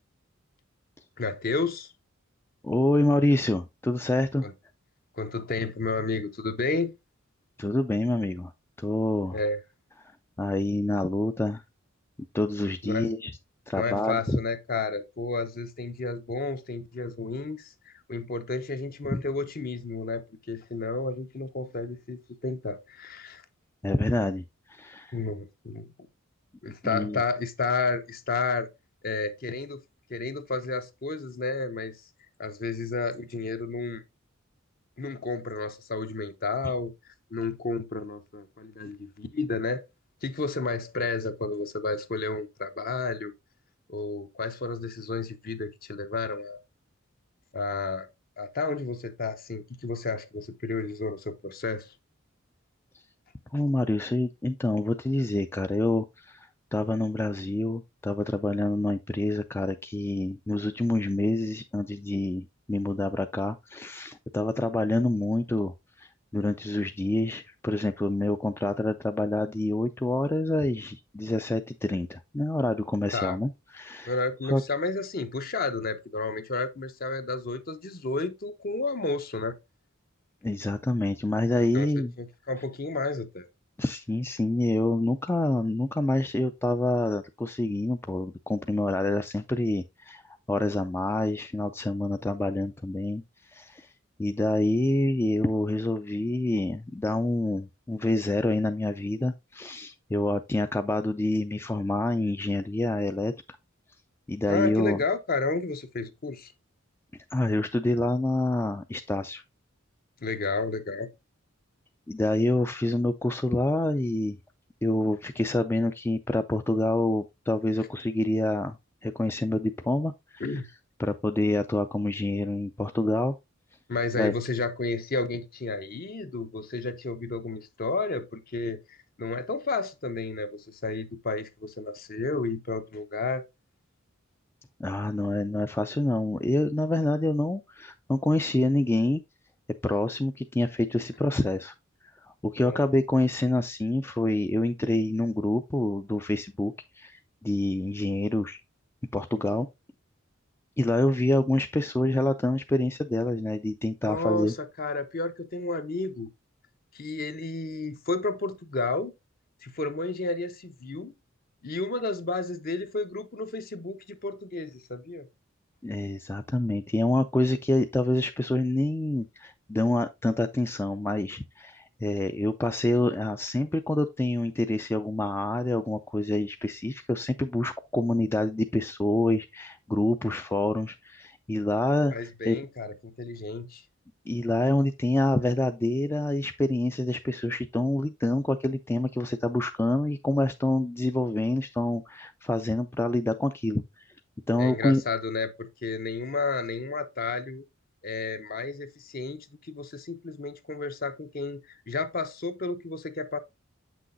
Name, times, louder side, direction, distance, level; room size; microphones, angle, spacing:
voice 1, 1.2-1.9 4.4-4.5 5.1-6.9 9.3-9.6 12.8-13.1 13.8-23.4 25.1-25.9 26.6-28.7 29.0-29.8 30.1-32.0 32.4-34.0 35.0-36.9 37.3-39.8 40.2-43.3 43.9-46.6 47.5-48.1 48.4-51.9 73.1-73.4 74.1-79.6 81.7-81.9 82.2-83.5 104.5-106.5 110.2-111.1 120.4-120.7 123.9-133.4 142.6-142.8 154.0-156.3 156.9-159.1 159.6-161.1 161.6-165.3 182.1-183.8 194.6-197.6 198.0-203.4, left 3 dB, 45° left, 0.8 m, -31 dB
voice 2, 2.6-4.5 7.6-8.5 8.8-9.4 10.4-11.6 12.3-13.3 13.7-14.4 19.1-19.2 23.8-24.4 24.7-25.1 26.8-27.2 53.5-74.1 74.4-74.6 80.4-82.1 83.8-93.2 93.5-93.9 94.2-103.3 104.3-105.0 107.3-109.4 112.1-114.4 114.8-118.8 119.0-120.6 121.0-123.3 124.2-124.3 134.8-139.2 139.8-141.7 142.2-148.6 149.1-149.7 150.8-154.5 165.8-182.6 184.3-193.8 194.5-195.0, left 1 dB, 10° left, 0.3 m, -27 dB
7.6 x 6.1 x 2.6 m
head